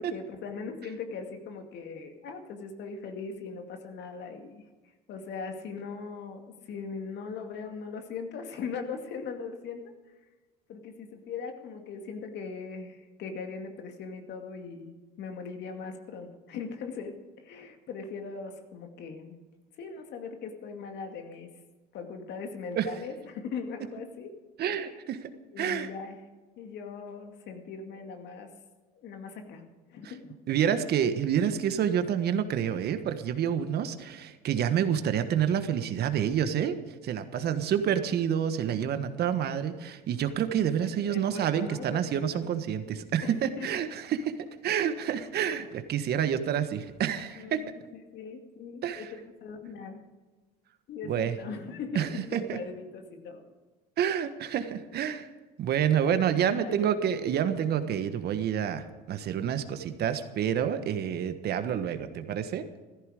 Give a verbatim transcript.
Porque pues al menos siento que así como que, ah, pues estoy feliz y no pasa nada y, o sea, si no, si no lo veo, no lo siento, si no lo siento, no lo siento. Porque si supiera, como que siento que, que caería en depresión y todo y me moriría más pronto. Entonces, prefiero como que, sí, no saber que estoy mala de mis facultades mentales, algo así. Y ya, y yo sentirme la más, la más acá. Vieras que, vieras que eso yo también lo creo, ¿eh? Porque yo vi unos que ya me gustaría tener la felicidad de ellos, ¿eh? Se la pasan súper chido, se la llevan a toda madre, y yo creo que de veras ellos no saben que están así o no son conscientes. Ya quisiera yo estar así. Sí, sí, sí, eso no nada. Bueno. Bueno, bueno, ya me tengo que, ya me tengo que ir, voy a ir a hacer unas cositas, pero eh, te hablo luego, ¿te parece?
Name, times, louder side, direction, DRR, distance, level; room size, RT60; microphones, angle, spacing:
voice 1, 0.0-4.6 5.1-9.8 10.7-14.9 15.2-19.4 19.8-21.5 21.9-24.3 24.8-25.0 25.5-26.3 26.6-28.6 28.9-30.4 37.3-37.5 40.8-42.4 43.2-43.7 47.4-50.0 50.9-53.5 56.5-57.1, left 5 dB, 55° left, 5 dB, 2.3 m, -40 dB
voice 2, 24.6-25.3 25.6-25.9 30.5-36.8 37.0-44.3 44.6-47.6 48.8-49.1 51.1-51.3 51.9-52.6 54.0-55.3 55.6-62.6, right 9 dB, 50° right, 10 dB, 1.4 m, -28 dB
15.0 x 14.0 x 4.9 m, 1.3 s
hypercardioid pair, 80°, 21 cm